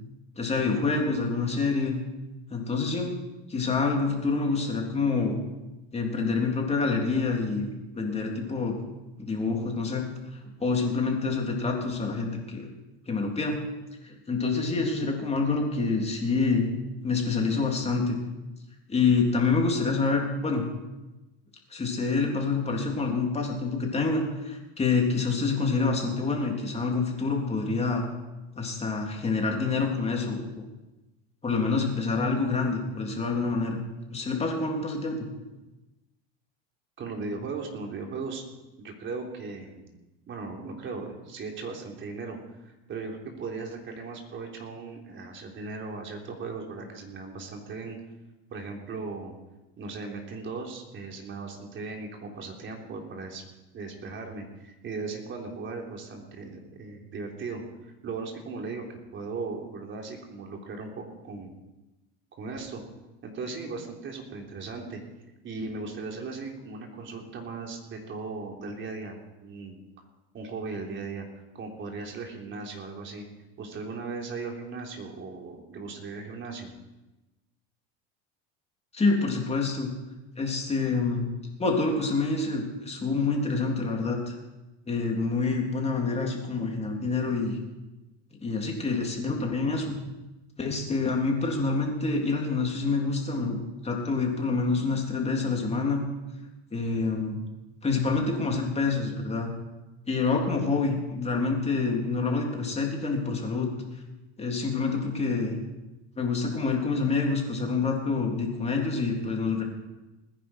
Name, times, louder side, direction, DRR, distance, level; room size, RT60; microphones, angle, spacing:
voice 1, 0.4-2.0 2.5-3.1 3.5-5.4 5.9-7.7 7.9-8.8 9.3-10.1 10.6-12.7 13.1-13.6 14.0-16.7 17.0-18.2 18.9-20.7 21.7-28.0 28.5-30.7 31.4-33.8 34.1-35.3 78.9-79.9 80.4-81.3 81.6-84.4 84.9-87.6 88.4-90.0 90.6-96.0 96.7-97.4 97.8-99.5 100.1-103.7 104.4-105.6 106.2-109.6, left 4 dB, 20° left, 0 dB, 3.5 m, -27 dB
voice 2, 37.0-38.4 38.8-39.9 40.3-48.0 48.5-49.3 49.8-53.4 53.7-61.5 62.4-62.8 63.2-65.0 65.4-69.8 70.3-71.3 71.5-73.3 73.6-76.7, right 4 dB, 40° right, 1 dB, 3.8 m, -37 dB
20.0 x 10.5 x 4.6 m, 1.0 s
supercardioid pair, 100°, 31 cm